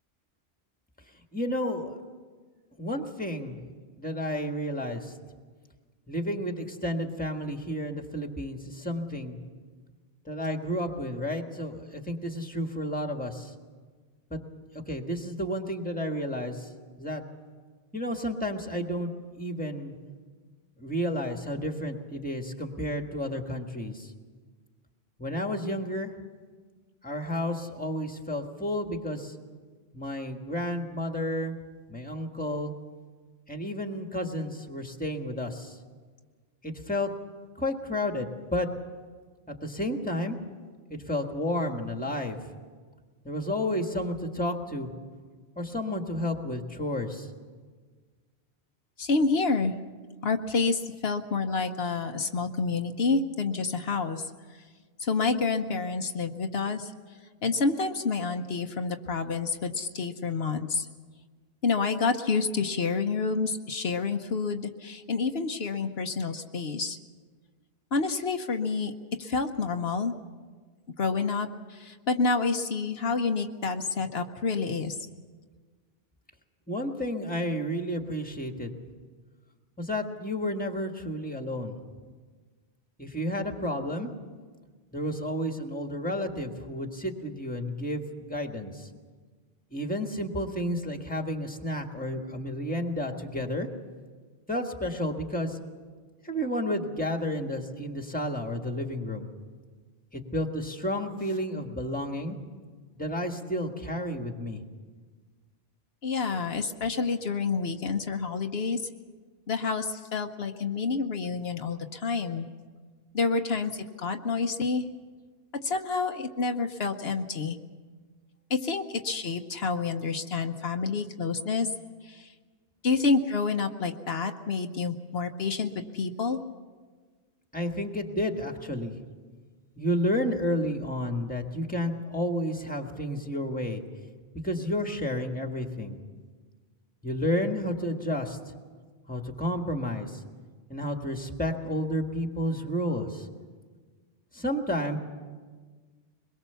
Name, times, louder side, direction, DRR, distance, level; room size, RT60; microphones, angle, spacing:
voice 1, 1.3-2.0 2.8-3.6 4.0-5.1 6.1-9.4 10.2-13.5 14.3-14.4 14.9-16.7 17.0-17.2 17.9-19.1 19.4-19.9 20.8-24.1 25.2-26.1 27.0-29.3 29.9-31.5 31.9-32.7 33.5-35.7 36.6-37.1 37.6-38.7 39.6-40.4 40.9-42.4 43.2-44.9 45.5-47.3 76.7-78.7 79.8-81.8 83.0-84.1 84.9-88.9 89.7-93.7 94.5-95.6 96.2-99.3 100.1-102.4 103.0-104.6 127.5-128.9 129.8-133.8 134.4-136.0 137.0-138.4 139.1-140.1 140.7-143.3 144.3-145.0, equal, 10° left, 4 dB, 1.7 m, -31 dB
voice 2, 49.0-49.7 50.2-54.2 55.1-56.9 57.4-60.9 61.6-67.0 67.9-68.9 69.2-70.1 71.0-75.0 106.0-108.8 109.5-112.5 113.1-114.8 115.6-117.6 118.5-121.7 122.1-122.2 122.8-126.4, left 4 dB, 70° left, 5 dB, 1.2 m, -28 dB
23.0 x 22.0 x 6.9 m, 1.5 s
omnidirectional pair, 1.1 m